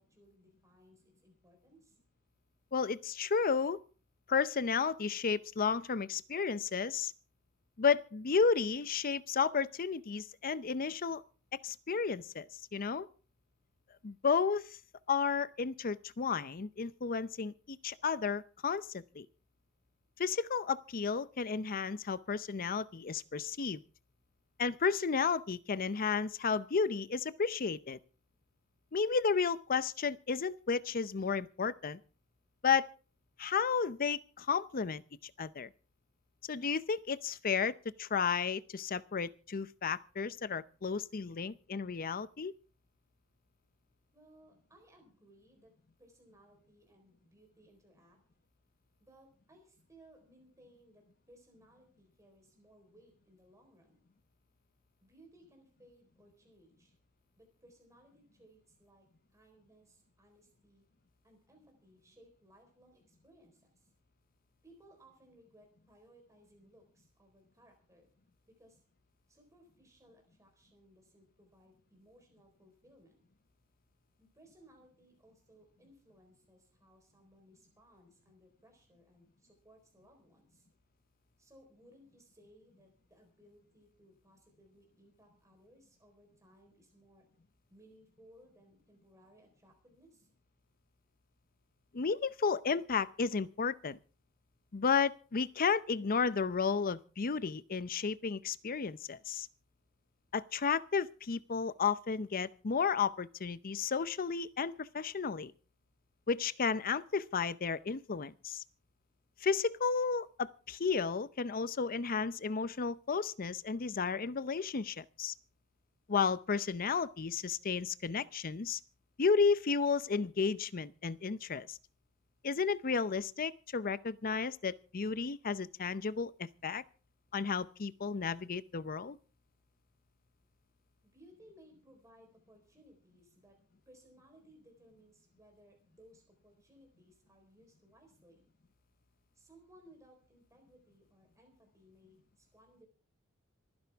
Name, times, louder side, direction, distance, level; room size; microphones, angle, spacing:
voice 1, 0.0-2.0 44.1-45.7 46.0-48.2 49.0-54.0 55.0-56.9 57.4-59.1 59.3-60.9 61.2-63.9 64.6-68.1 68.5-68.8 69.3-73.2 74.2-80.7 81.4-87.3 87.7-90.3 131.0-133.6 133.9-138.5 139.3-142.9, right 1 dB, 15° right, 4.1 m, -63 dB
voice 2, 2.7-3.8 4.3-7.1 7.8-11.2 11.6-12.4 12.7-13.1 14.0-14.8 15.1-19.3 20.2-23.8 24.6-28.0 28.9-32.0 32.6-32.9 33.4-35.7 36.5-42.5 91.9-94.0 94.7-99.5 100.3-105.5 106.3-108.6 109.4-115.3 116.1-118.8 119.2-121.8 122.4-126.3 126.6-126.8 127.3-129.2, left 5 dB, 40° left, 0.6 m, -32 dB
27.0 x 10.5 x 3.5 m
head